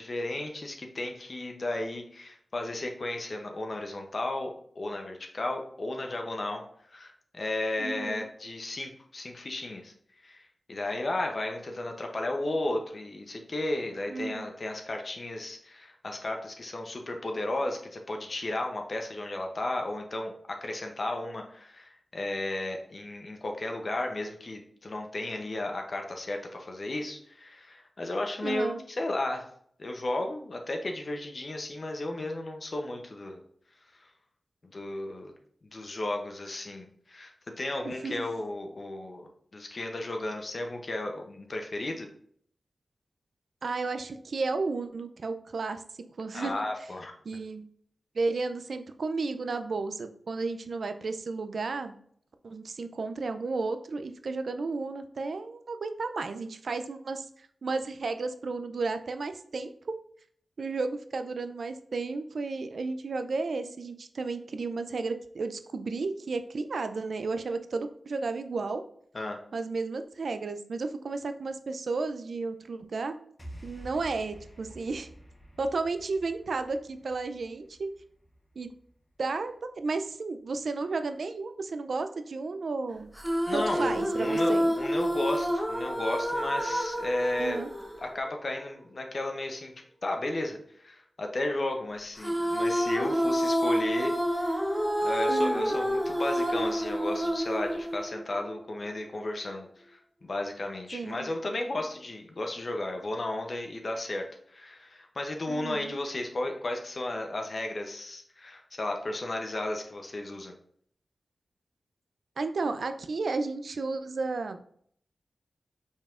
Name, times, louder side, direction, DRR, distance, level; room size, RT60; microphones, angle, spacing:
voice 1, 0.0-6.6 6.9-29.4 29.8-33.4 33.9-34.1 34.7-35.3 35.7-42.1 46.3-47.1 69.1-69.4 83.5-87.6 88.0-89.7 90.0-94.7 95.0-110.5, left 2 dB, 55° left, 3 dB, 0.7 m, -34 dB
voice 2, 7.8-8.3 14.1-14.5 28.4-28.8 37.8-38.2 43.6-45.8 46.2-46.6 47.3-47.7 48.1-52.0 52.4-57.3 57.6-60.0 60.6-68.8 69.5-73.2 73.6-75.1 75.6-77.9 78.6-78.7 79.2-83.1 83.5-84.7 87.4-87.7 95.3-95.8 100.9-101.3 105.5-106.0 112.4-114.6, right 3 dB, 75° right, 9 dB, 0.4 m, -33 dB
Deep Impact, 73.4-79.8, equal, 25° left, 1.4 m, -50 dB
sound 1, 83.1-88.7 92.2-98.6, equal, 10° right, 1.0 m, -28 dB
5.3 x 3.4 x 2.5 m, 0.62 s
cardioid pair, 40°, 0 cm